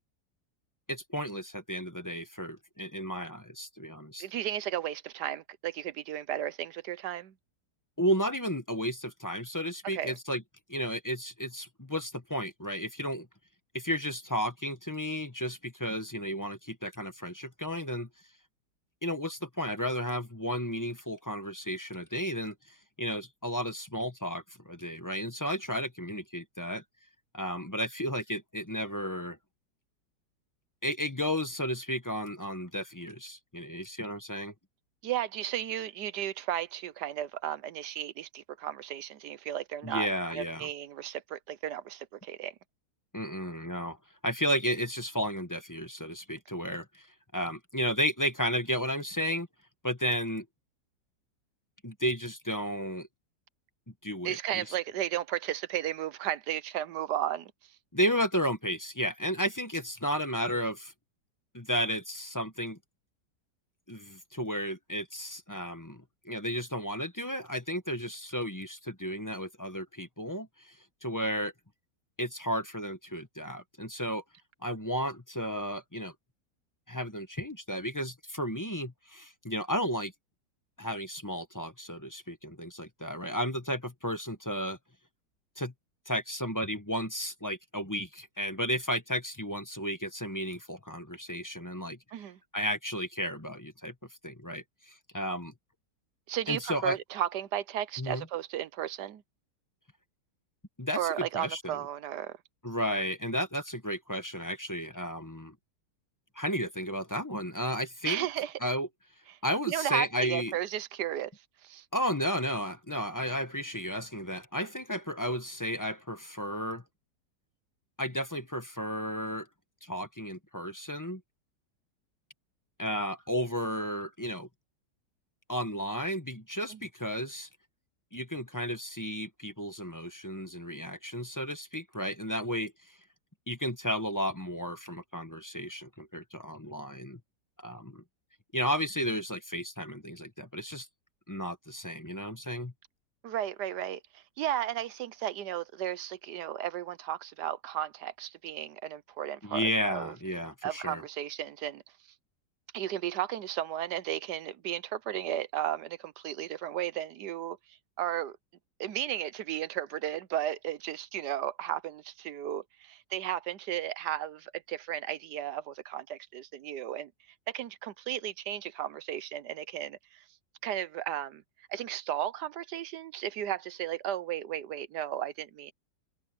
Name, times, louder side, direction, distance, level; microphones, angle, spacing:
voice 1, 0.9-4.3 8.0-10.4 10.7-13.3 13.7-18.1 19.0-22.5 23.0-26.8 27.3-29.4 30.8-34.5 39.8-40.7 43.1-44.0 44.2-47.1 47.3-49.5 49.8-50.4 51.8-53.1 53.9-54.6 57.9-60.9 61.5-62.8 63.9-70.7 71.0-71.5 72.2-74.2 74.6-76.1 76.9-80.1 80.8-84.8 85.6-85.7 86.1-92.0 92.5-93.9 94.2-95.5 96.5-97.0 98.0-98.2 100.8-101.8 102.6-105.6 106.3-108.3 108.6-108.9 109.4-110.5 111.9-116.8 118.0-119.5 119.8-121.2 122.8-124.5 125.5-127.5 128.1-132.7 133.5-137.2 137.6-138.0 138.5-140.9 141.3-142.7 149.4-151.0, equal, 10° left, 1.2 m, -33 dB
voice 2, 4.2-7.3 9.9-10.2 35.0-42.5 54.2-57.5 92.1-92.4 96.3-99.2 100.9-102.4 108.0-108.5 109.7-111.3 111.6-111.8 126.7-126.8 143.2-150.1 150.6-151.8 152.7-157.6 158.0-158.3 158.8-167.1 167.5-170.2 170.6-171.4 171.7-175.7, right 11 dB, 70° right, 1.3 m, -34 dB
omnidirectional pair, 1.9 m